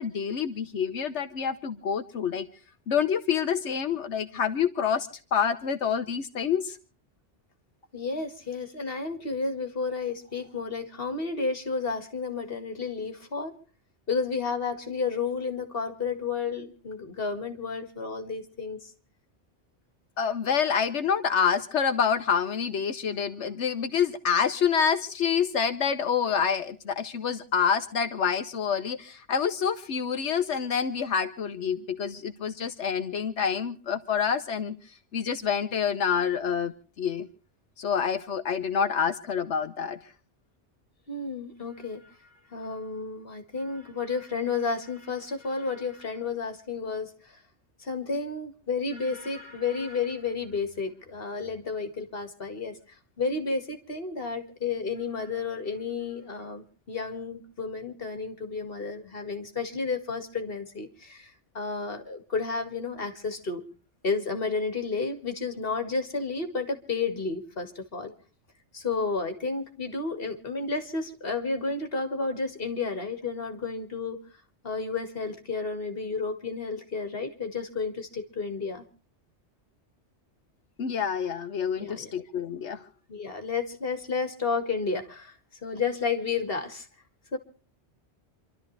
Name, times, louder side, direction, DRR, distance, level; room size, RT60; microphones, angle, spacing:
voice 1, 0.0-2.5 2.9-6.8 20.2-34.7 35.1-36.7 37.0-37.3 37.8-40.0 80.8-82.8, left 7 dB, 75° left, 10 dB, 1.2 m, -27 dB
voice 2, 7.9-13.5 14.1-18.9 41.1-42.2 42.5-47.1 47.8-52.8 53.2-63.6 64.0-68.1 68.7-74.2 74.6-78.8 81.8-82.1 83.1-85.3 85.6-86.9 87.3-87.4, left 4 dB, 55° left, 6 dB, 2.2 m, -31 dB
28.0 x 12.5 x 3.3 m, 0.38 s
omnidirectional pair, 1.2 m